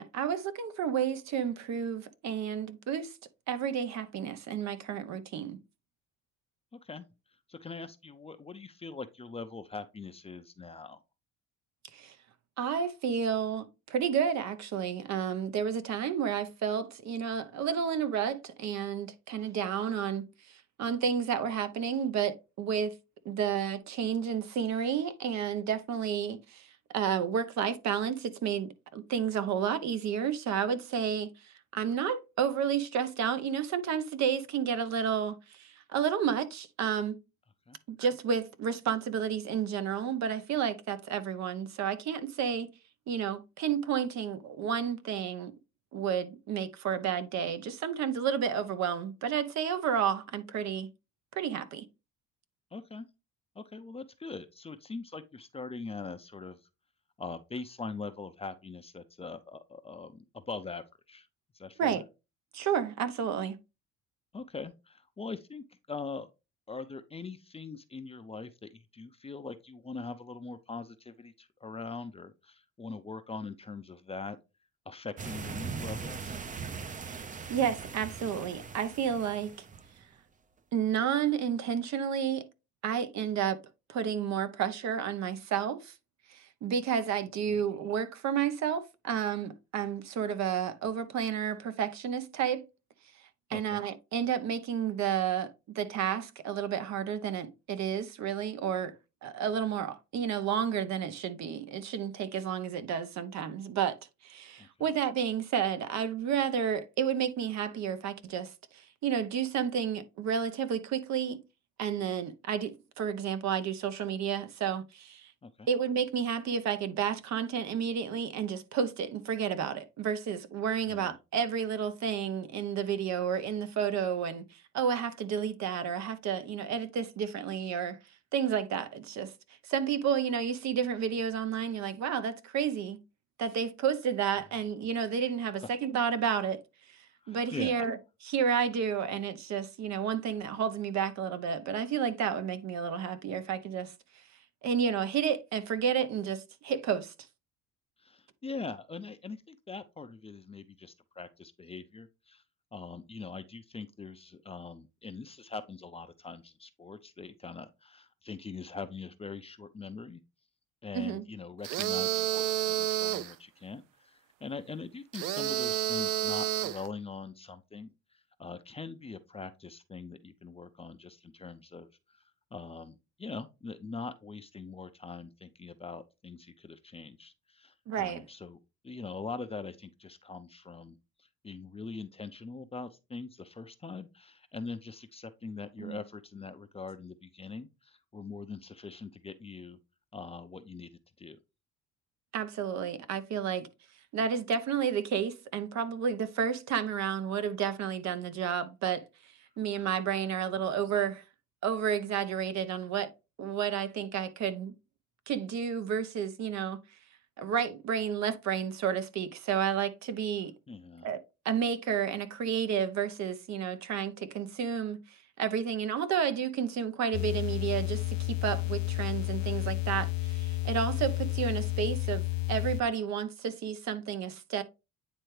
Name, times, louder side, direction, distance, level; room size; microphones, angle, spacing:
voice 1, 0.0-3.1 3.5-5.6 11.9-12.1 12.6-22.9 23.2-26.7 26.9-37.2 37.9-42.7 43.1-45.5 45.9-50.9 51.3-51.8 61.8-62.0 62.5-63.6 77.1-77.2 77.5-79.5 80.7-82.5 82.8-83.6 83.9-85.9 86.3-92.6 93.5-98.9 99.2-111.4 111.8-115.3 115.7-128.0 128.3-129.3 129.7-133.0 133.4-136.6 137.3-138.0 138.2-143.9 144.6-147.1 160.9-161.2 177.9-178.2 185.8-186.0 192.3-193.7 194.1-199.0 199.6-201.2 201.6-203.1 203.4-204.7 205.3-206.8 207.4-210.5 211.0-215.0 215.4-222.2 222.5-224.6, right 8 dB, 60° right, 0.8 m, -31 dB
voice 2, 6.7-7.1 7.5-11.0 37.7-37.8 52.7-53.1 53.6-56.6 57.2-61.3 61.5-62.0 64.3-66.3 66.7-74.4 74.9-76.4 87.5-87.6 93.5-93.8 104.6-104.7 115.4-115.7 120.9-121.2 135.6-135.7 137.2-137.9 148.0-152.4 152.7-160.2 160.8-172.2 172.5-178.6 178.8-189.8 190.1-191.4 210.7-211.1, left 4 dB, 20° left, 0.5 m, -42 dB
sound 1, 75.2-80.0, right 5 dB, 25° right, 0.6 m, -40 dB
sound 2, 161.6-163.3 165.1-166.9, right 14 dB, 85° right, 0.5 m, -30 dB
sound 3, 217.1-222.8, left 23 dB, 65° left, 0.5 m, -31 dB
9.1 x 3.3 x 3.2 m
cardioid pair, 110°, 31 cm